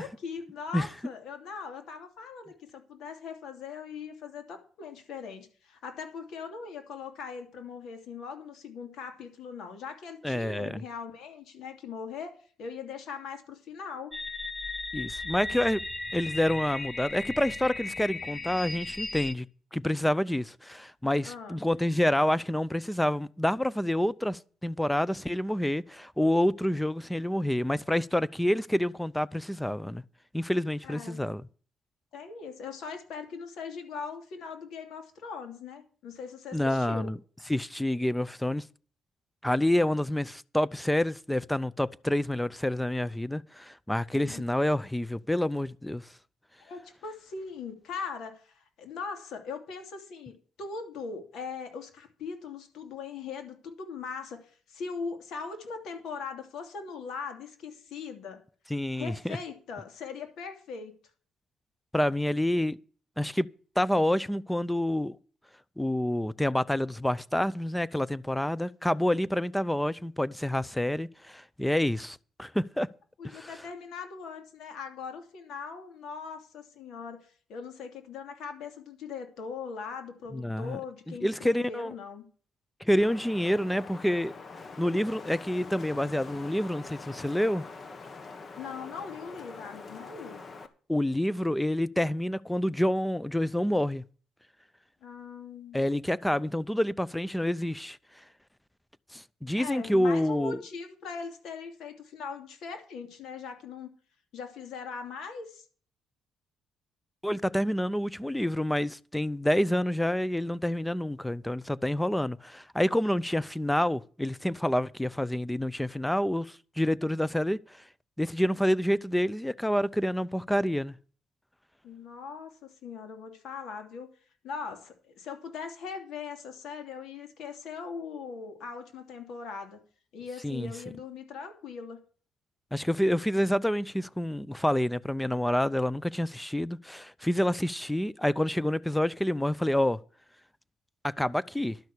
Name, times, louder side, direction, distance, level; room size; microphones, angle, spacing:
voice 1, 0.0-12.3 12.6-14.1 21.2-21.6 30.8-31.2 32.1-37.1 44.1-44.6 46.6-58.4 58.9-60.9 73.2-82.2 88.6-90.4 95.0-95.9 99.6-103.9 104.3-105.7 121.8-124.1 124.4-129.8 130.1-132.0, left 5 dB, 75° left, 2.8 m, -40 dB
voice 2, 10.2-10.8 14.9-15.8 16.1-19.5 19.7-30.0 30.3-31.4 36.5-37.2 37.5-38.6 39.4-46.1 58.7-59.4 61.9-62.8 63.2-63.5 63.8-65.2 65.8-72.9 73.3-73.5 80.3-80.8 81.1-81.9 82.8-84.3 84.8-87.7 90.9-94.0 95.7-98.0 99.1-100.6 107.2-117.8 118.2-121.0 130.4-130.7 132.7-140.0 141.0-141.8, left 1 dB, 5° left, 0.6 m, -28 dB
sound 1, 14.1-19.3, left 3 dB, 25° left, 0.9 m, -36 dB
Wind, 83.0-90.7, left 4 dB, 40° left, 1.4 m, -44 dB
12.0 x 6.2 x 8.3 m
cardioid pair, 90°, 0 cm